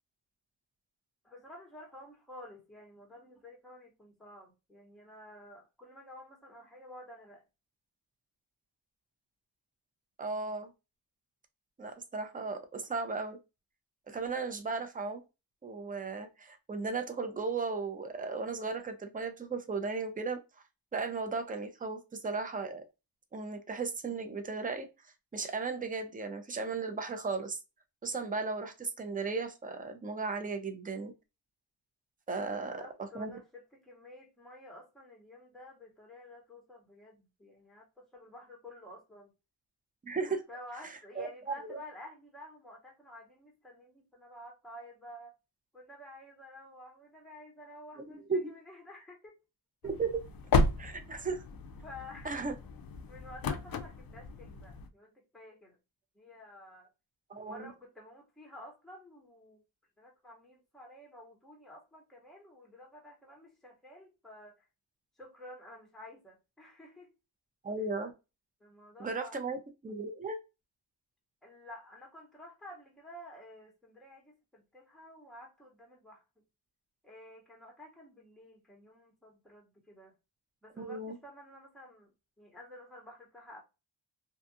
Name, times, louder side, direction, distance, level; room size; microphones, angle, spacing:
voice 1, 1.2-7.4 32.3-39.3 40.3-45.3 45.7-49.4 51.8-52.4 53.1-55.8 56.1-56.9 57.5-59.6 60.0-64.6 65.2-67.1 68.6-69.4 71.4-76.2 77.0-80.1 80.6-82.1 82.4-83.6, left 1 dB, ahead, 0.9 m, -51 dB
voice 2, 10.2-10.7 11.8-13.4 14.1-15.2 15.6-20.4 20.9-22.8 23.3-27.6 28.0-31.1 32.3-33.4 40.0-40.4 41.2-41.8 48.0-48.5 49.8-50.3 50.8-51.4 52.2-52.5 57.3-57.7 67.6-68.1 69.0-70.4 80.8-81.2, right 4 dB, 20° right, 0.5 m, -36 dB
sound 1, 49.8-54.9, left 3 dB, 50° left, 0.5 m, -33 dB
2.7 x 2.3 x 2.6 m
wide cardioid pair, 95°, 47 cm